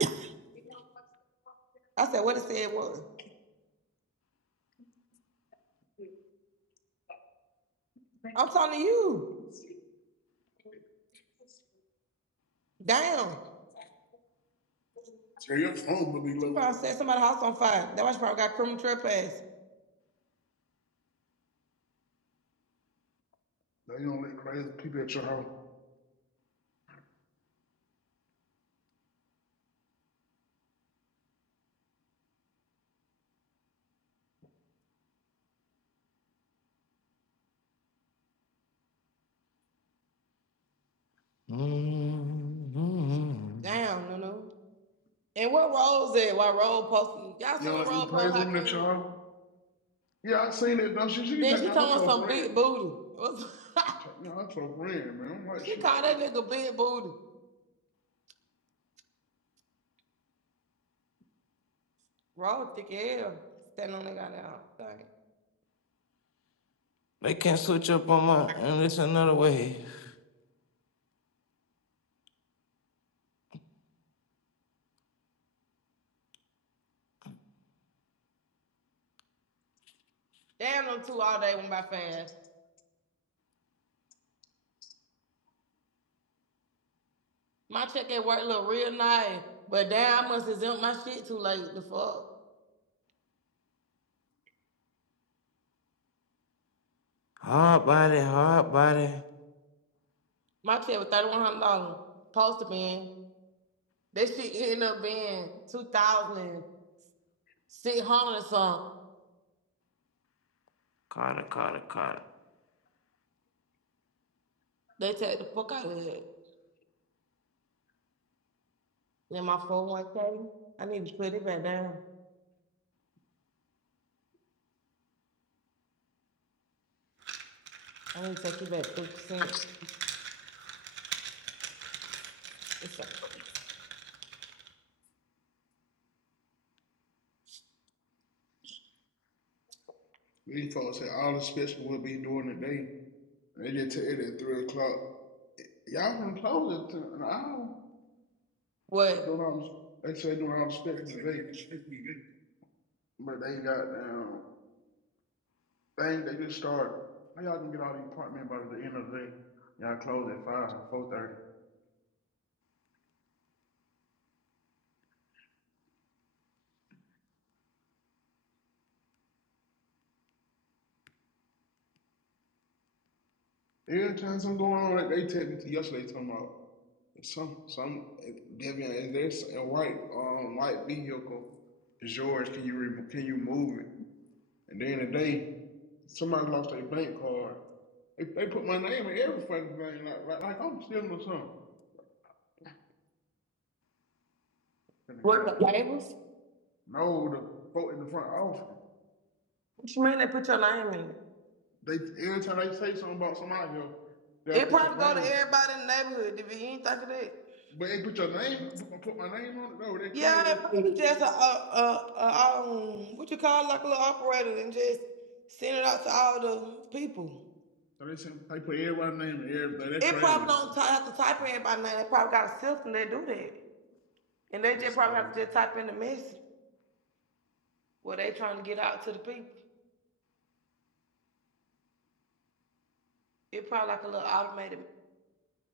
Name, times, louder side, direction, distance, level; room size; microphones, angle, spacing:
voice 1, 0.0-0.3 2.0-3.0 8.3-9.2 12.8-13.4 16.6-19.3 43.6-44.4 45.4-48.8 51.4-54.0 55.7-57.1 62.4-63.4 63.8-65.0 80.6-82.3 87.7-89.4 89.7-92.2 100.6-101.9 102.3-103.1 104.1-106.6 107.8-108.8 115.0-116.2 119.3-120.5 120.8-122.0 128.1-129.5 133.0-133.1 138.6-138.8 148.9-149.2 151.1-151.2 151.7-152.2 195.2-196.0 199.8-201.1 204.5-207.3 210.1-215.0 215.6-217.4 220.0-223.5 224.5-226.2 228.0-229.4 233.5-234.8, right 4 dB, 35° right, 0.7 m, -28 dB
voice 2, 15.1-16.6 23.9-25.5 26.9-27.0 47.6-49.0 50.2-52.5 54.2-56.2 140.5-142.9 143.6-145.0 145.9-147.7 149.3-149.7 150.0-151.4 153.2-154.4 156.0-156.9 157.4-159.3 159.8-161.4 173.9-176.5 177.2-181.4 182.0-183.8 184.7-185.4 186.1-187.5 188.2-191.5 192.6-192.7 195.1-195.7 196.9-197.4 197.7-198.7 201.8-203.9 204.5-205.3 207.7-210.6 218.0-220.4 225.1-225.3, left 3 dB, 45° left, 1.0 m, -33 dB
voice 3, 41.5-43.8 67.2-70.0 77.3-77.4 97.4-99.2 111.1-112.2 129.5-129.6, left 5 dB, 85° left, 0.5 m, -26 dB
sound 1, 127.2-134.7, right 8 dB, 60° right, 1.1 m, -42 dB
28.0 x 9.6 x 4.0 m
head